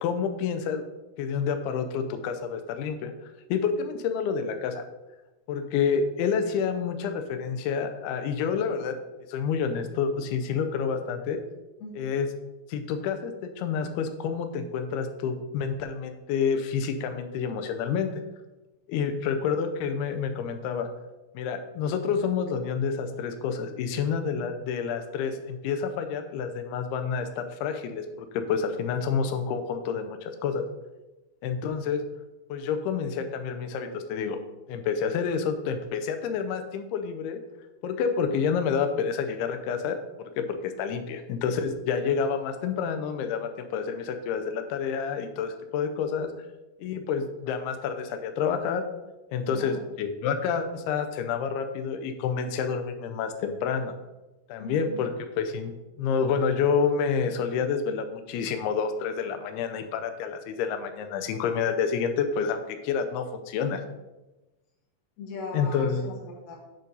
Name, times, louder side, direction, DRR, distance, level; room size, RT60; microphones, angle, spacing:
voice 1, 0.0-0.8 1.2-3.1 3.5-4.8 5.5-9.0 9.3-11.4 11.9-12.3 12.7-18.1 18.9-20.9 21.3-30.7 31.4-32.1 32.5-34.4 34.7-37.4 37.8-40.0 40.4-46.3 46.8-48.8 49.3-53.9 54.5-55.1 55.4-63.8 65.5-66.1, left 6 dB, 90° left, 7 dB, 2.6 m, -28 dB
voice 2, 11.8-12.1 49.5-49.8 54.6-55.0 65.2-66.6, left 3 dB, 50° left, -2 dB, 2.4 m, -39 dB
8.9 x 3.9 x 5.3 m, 1.1 s
omnidirectional pair, 4.4 m